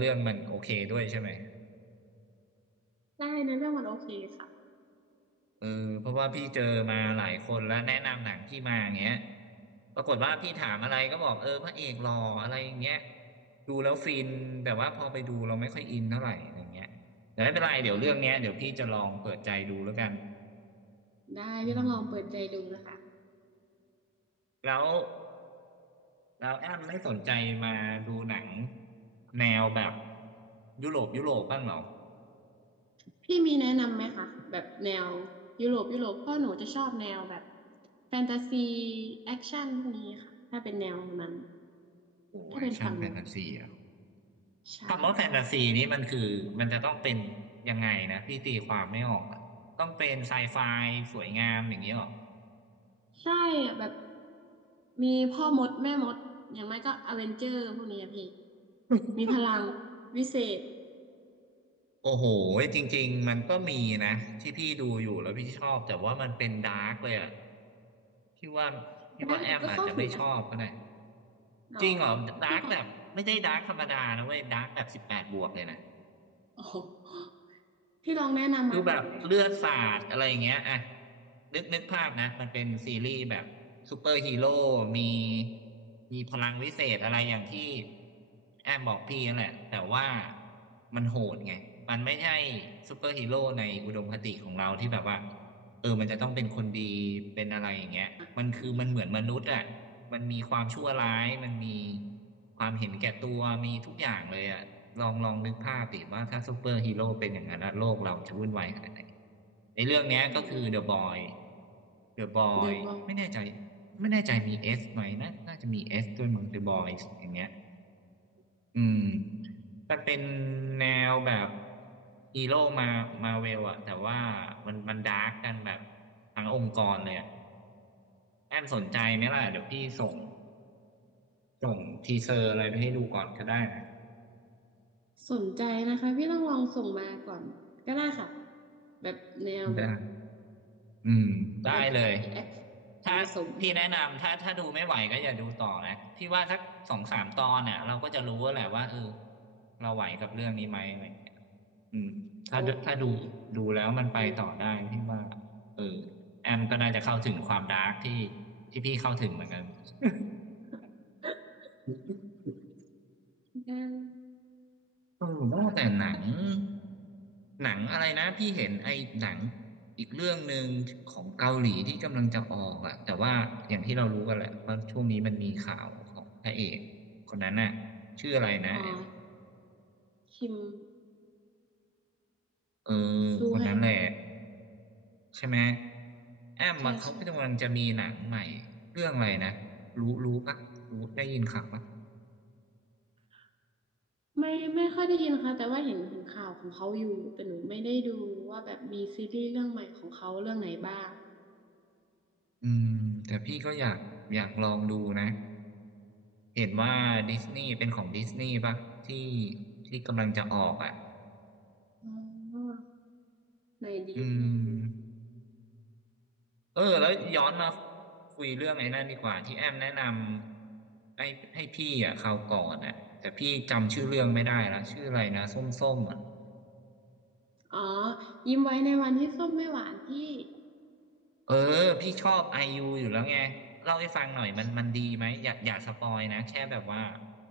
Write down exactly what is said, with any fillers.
เรื่องมันโอเคด้วยใช่ไหมได้เนื้อเรื่องมันโอเคค่ะเออเพราะว่าพี่เจอมาหลายคนแล้วแนะนำหนังพี่มาอย่างเงี้ยปรากฏว่าพี่ถามอะไรก็บอกเออพระเอกหล่ออะไรอย่างเงี้ยดูแล้วฟินแต่ว่าพอไปดูเราไม่ค่อยอินเท่าไหร่อะไรเงี้ยแต่ไม่เป็นไรเดี๋ยวเรื่องเนี้ยเดี๋ยวพี่จะลองเปิดใจดูแล้วกันได้อืพี่ต้องลองเปิดใจมดูนะคะแล้วแล้วแอมไม่สนใจมาดูหนังแนวแบบยุโรปยุโรปบ้างเหรอพี่มีแนะนำไหมคะแบบแนวยุโรปยุโรปเพราะหนูจะชอบแนวแบบแฟนตาซีแอคชั่นพวกนี้ค่ะถ้าเป็นแนวนั้นโอ้ถ้าเป็นแอคชั่นฝั่งหนูแฟนตาซีอ่ะ ใช่คำว่าแฟนตาซีนี่มันคือมันจะต้องเป็นยังไงนะพี่ตีความไม่ออกอะต้องเป็นไซไฟสวยงามอย่างนี้หรอใช่อะแบบมีพ่อมดแม่มดอย่างไม่ก็อเวนเจอร์พวกนี้อะพี่มีพลังวิเศษโอ้โหจริงๆมันก็มีนะที่พี่ดูอยู่แล้วพี่ชอบแต่ว่ามันเป็นดาร์กเลยอะพี่ว่าพี่ว่าแอมได้แต่ก็อาจจะไม่เข้าถึงนะชอบก็ได้หรอจริงเหรอดาพี่ของร์กแบบไม่ได้ดาร์กธรรมดานะเว้ยดาร์กแบบสิบแปดบวกเลยนะโอ้โหพี่ลองแนะนำมาคือแบบก่อนไหมคะเลือดสาดอะไรอย่างเงี้ยอะนึกนึกภาพนะมันเป็นซีรีส์แบบซูเปอร์ฮีโร่มีมีพลังวิเศษอะไรอย่างที่ แอมบอกพี่นั่นแหละแต่ว่ามันโหดไงมันไม่ใช่ซูเปอร์ฮีโร่ในอุดมคติของเราที่แบบว่าเออมันจะต้องเป็นคนดีเป็นอะไรอย่างเงี้ยมันคือมันเหมือนมนุษย์อ่ะมันมีความชั่วร้ายมันมีความเห็นแก่ตัวมีทุกอย่างเลยอ่ะลองลองนึกภาพดิว่าถ้าซูเปอร์ฮีโร่เป็นอย่างนั้นอะโลกเราจะวุ่นวายขนาดไหนในเรื่องเนี้ยก็คือเดอะบอยเดอะบอยเดี๋ยวบอกไม่แน่ใจไม่แน่ใจมีเอสไหมนะน่าจะมีเอสด้วยมั้งเดอะบอยอย่างเงี้ย อืมมันเป็นแนวแบบฮีโร่มามาเวลอะแต่ว่ามันมันดาร์กกันแบบทั้งองค์กรเลยอะแอมสนใจไหมล่ะเดี๋ยวพี่ส่งส่งทีเซอร์อะไรไปให้ดูก่อนก็ได้นะสนใจนะคะพี่ต้องลองส่งมาก่อนก็ได้ค่ะแบบแนวแบบได้อืมได้เลยแอคผถ้าสมพี่แนะนำถ้าถ้าดูไม่ไหวก็อย่าดูต่อนะพี่ว่าสักสองสามตอนเนี่ยเราก็จะรู้แหละว่าเออเราไหวกับเรื่องนี้ไหมอะไรอย่างเงี้ยอืมโอถ้าเคถ้าดูดูแล้วมันไปต่อได้พี่ว่าเออแอมก็น่าจะเข้าถึงความดาร์กที่ที่พี่เข้าถึงเหมือนกัน ได้เออว่าแต่หนังหนังอะไรนะพี่เห็นไอ้หนังอีกเรื่องหนึ่งของเกาหลีที่กำลังจะออกอะแต่ว่าอย่างที่เรารู้กันแหละว่าช่วงนี้มันมีข่าวของพระเอกคนนั้นน่ะชื่ออะไรนะอ๋อคิมเออซูแฮคนนั้นแหละใช่ไหมแอมมาเขาใช่ใช่กำลังจะมีหนังใหม่เรื่องอะไรนะรู้รู้ปะรู้ได้ยินข่าวปะไม่ไม่ค่อยได้ยินค่ะแต่ว่าเห็นเห็นข่าวของเขาอยู่แต่หนูไม่ได้ดูว่าแบบมีซีรีส์เรื่องใหม่ของเขาเรื่องไหนบ้างอืมแต่พี่ก็อยากอยากลองดูนะ เห็นว่าดิสนีย์เป็นของดิสนีย์ป่ะที่ที่กำลังจะออกอ่ะอ๋อในอืดีมเออแล้วย้อนมาคุยเรื่องไอ้นั่นดีกว่าที่แอมแนะนำให้ให้พี่อ่ะคราวก่อนอ่ะแต่พี่จำชื่อเรื่องไม่ได้ละชื่ออะไรนะส้มๆอ่ะอ๋อยิ้มไว้ในวันที่ส้มไม่หวานพี่เออพี่ชอบไอยูอยู่แล้วไงเล่าให้ฟังหน่อยมันมันดีไหมอย่าอย่าสปอยนะแค่แบบว่า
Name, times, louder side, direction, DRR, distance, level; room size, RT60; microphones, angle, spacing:
voice 1, 0.0-1.4 5.6-9.2 10.0-13.0 13.7-16.9 17.4-20.2 21.7-22.3 24.6-25.1 26.4-28.7 29.3-30.0 30.8-31.9 42.3-43.7 44.9-47.3 47.6-49.4 49.8-52.1 58.9-59.3 62.0-67.3 68.4-68.8 69.2-70.7 71.8-72.9 73.1-75.8 78.7-80.9 81.5-83.4 83.9-85.5 86.1-87.8 88.6-90.3 90.9-91.6 91.9-95.2 95.8-99.7 100.1-102.0 102.6-104.6 104.9-108.8 109.8-111.3 112.2-113.6 113.9-117.5 118.7-119.3 119.9-121.5 122.3-125.8 126.4-127.2 128.5-130.3 131.6-133.8 139.7-140.1 141.0-142.2 143.0-143.3 143.6-149.1 149.8-151.1 151.9-153.2 153.5-155.4 155.8-156.1 156.4-158.3 158.7-159.7 160.0-160.2 161.9-162.2 162.5-162.6 165.2-166.6 167.6-169.5 170.0-176.8 177.3-177.8 178.2-179.0 182.9-184.1 185.3-185.8 186.6-188.6 188.9-189.6 190.0-190.6 190.9-191.8 202.6-204.0 204.3-205.3 206.6-208.8 209.0-209.6 209.9-210.9 214.1-215.0 216.8-217.7 218.4-220.4 221.2-222.9 223.2-226.2 231.5-233.5 233.8-237.2, right 4 dB, 60° right, 13 dB, 0.8 m, -31 dB
voice 2, 3.2-4.3 17.9-18.1 21.3-23.0 33.3-35.3 35.6-37.4 38.1-41.4 42.5-43.2 44.7-45.1 53.2-53.9 55.0-56.2 56.5-58.3 59.2-59.7 60.1-60.6 69.2-70.2 71.7-72.2 72.5-72.7 76.6-77.3 78.0-79.2 98.6-98.9 110.4-110.6 112.6-113.0 135.2-137.5 137.9-138.3 139.0-139.9 141.7-141.8 143.1-143.6 152.6-153.3 154.2-154.4 160.7-160.8 161.2-161.3 161.6-161.7 163.5-164.2 178.7-179.0 180.3-180.8 183.4-183.8 185.3-185.5 186.8-187.3 193.3-193.4 194.4-201.1 212.0-212.8 213.8-214.8 227.7-230.5, right 2 dB, 25° right, 9 dB, 0.7 m, -33 dB
23.5 x 14.0 x 8.9 m, 2.7 s
head